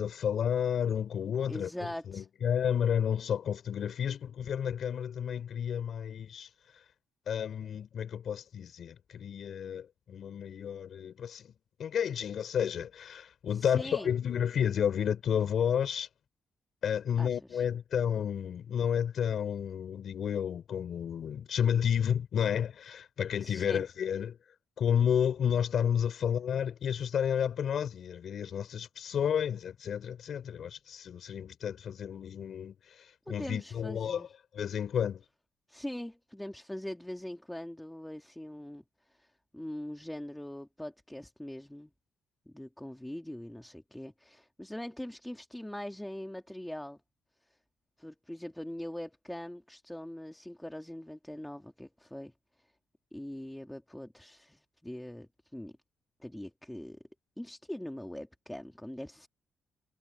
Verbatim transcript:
a falar um com o outro, através da Exato. câmara, não só com fotografias, porque o ver na câmara também cria mais, hum, como é que eu posso dizer? Cria uma maior, eh, proxim- engaging, ou seja, o estar só em Sim, fotografias e ouvir a tua voz, eh, não achas? é tão, não é tão, digo eu, como chamativo, não é? Para quem estiver a Sim, ver, como nós estarmos a falar e as pessoas estarem a olhar para nós e a ver as nossas expressões, etc, etcétera. Eu acho que se- seria importante fazermos um, um podemos vídeo fazer. log de vez em quando. Sim, podemos fazer de vez em quando assim um, um género podcast mesmo, de com vídeo e não sei o quê. Mas também temos que investir mais em material. Porque, por exemplo, a minha webcam custou-me cinco euros e noventa e nove, o que é que foi? E é bem podre. Podia, tinha- teria que investir numa webcam, como deve ser.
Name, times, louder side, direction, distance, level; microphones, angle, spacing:
voice 1, 0.0-1.7 2.1-6.5 7.3-11.5 11.8-16.1 16.8-24.4 24.8-34.3 34.5-35.2, left 8 dB, 65° left, 4.0 m, -31 dB
voice 2, 1.5-2.3 13.5-14.1 17.2-17.6 23.4-23.9 33.3-34.3 35.7-41.9 42.5-47.0 47.5-47.6 48.0-52.3 53.1-55.7 56.2-57.0 57.4-59.3, left 1 dB, 5° left, 2.8 m, -42 dB
supercardioid pair, 70°, 0 cm